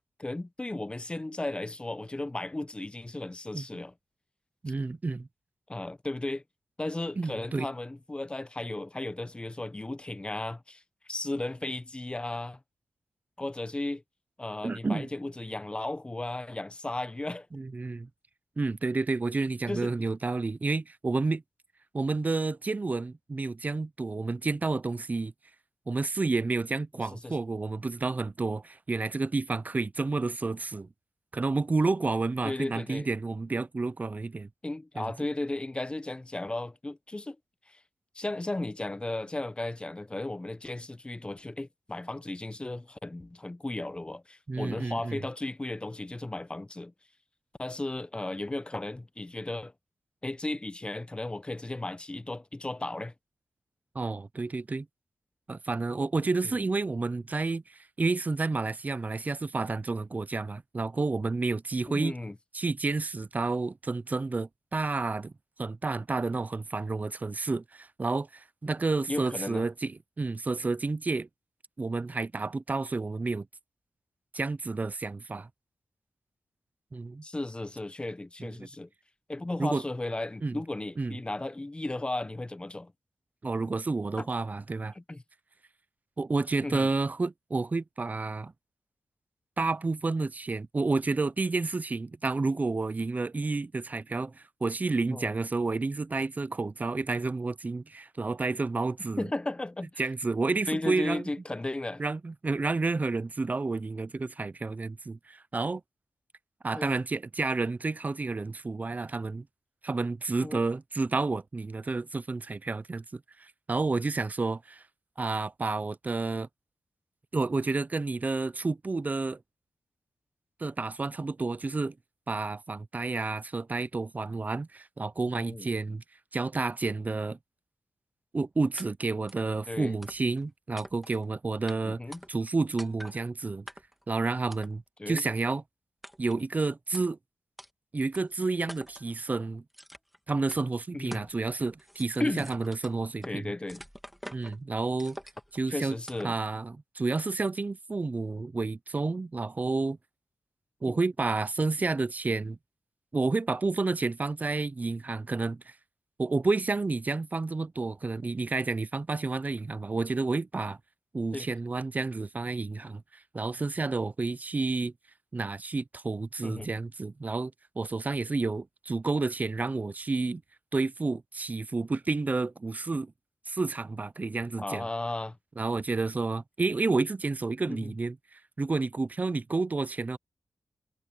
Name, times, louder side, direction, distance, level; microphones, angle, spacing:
voice 1, 0.2-3.9 5.7-6.4 6.8-12.6 13.4-14.0 14.4-17.5 19.7-19.9 27.1-27.4 32.4-33.1 34.6-37.4 37.7-37.8 38.1-46.9 47.6-49.7 50.2-53.1 56.4-56.6 61.9-62.4 69.1-69.7 77.2-78.9 79.3-82.9 84.2-84.3 84.9-85.2 86.6-86.9 95.1-95.3 99.2-100.0 100.7-102.0 106.7-106.9 110.4-110.6 125.4-125.7 129.7-130.0 131.8-132.3 135.0-135.2 140.9-141.3 142.2-142.5 143.2-143.8 145.7-146.4 150.9-151.0 161.3-161.5 166.4-166.7 174.6-175.4 177.7-177.9, left 2 dB, 15° left, 0.7 m, -35 dB
voice 2, 4.6-5.3 7.2-7.7 14.6-15.1 17.5-18.1 18.6-21.4 21.9-25.3 25.9-30.9 31.3-34.5 35.0-35.1 44.5-45.2 53.9-54.9 55.5-62.1 62.5-65.3 65.6-71.3 71.8-73.5 74.3-75.5 76.9-77.2 78.4-78.5 79.6-79.8 80.4-80.6 81.0-81.2 83.4-84.9 86.2-88.5 89.6-99.3 100.0-101.3 102.0-105.8 106.6-109.5 109.8-114.8 115.2-116.5 117.3-119.4 120.6-121.9 122.3-126.0 126.3-127.4 128.3-132.0 132.3-133.6 134.1-135.6 136.2-137.2 137.9-139.6 140.3-143.5 144.3-145.2 145.5-146.0 146.2-150.0 150.8-152.6 153.1-155.7 156.2-160.8 161.1-163.0 163.3-164.9 165.3-170.4 170.7-173.1 173.5-174.9 175.6-180.2, right 3 dB, 25° right, 0.4 m, -30 dB
sound 1, 128.8-128.9 129.3-129.5 130.0-130.4 130.8-131.2 131.7-131.8 132.1-132.5 132.8-133.2 133.7-134.0 134.5-134.8 135.2-135.3 136.0-136.4 136.9-137.0 137.6-137.7 138.1-138.2 138.7-139.1 139.7-140.2 140.5-140.6 141.1-141.4 141.7-143.4 143.7-144.6 145.0-145.6 146.1-146.4, equal, ahead, 1.6 m, -45 dB
wide cardioid pair, 135°, 6 cm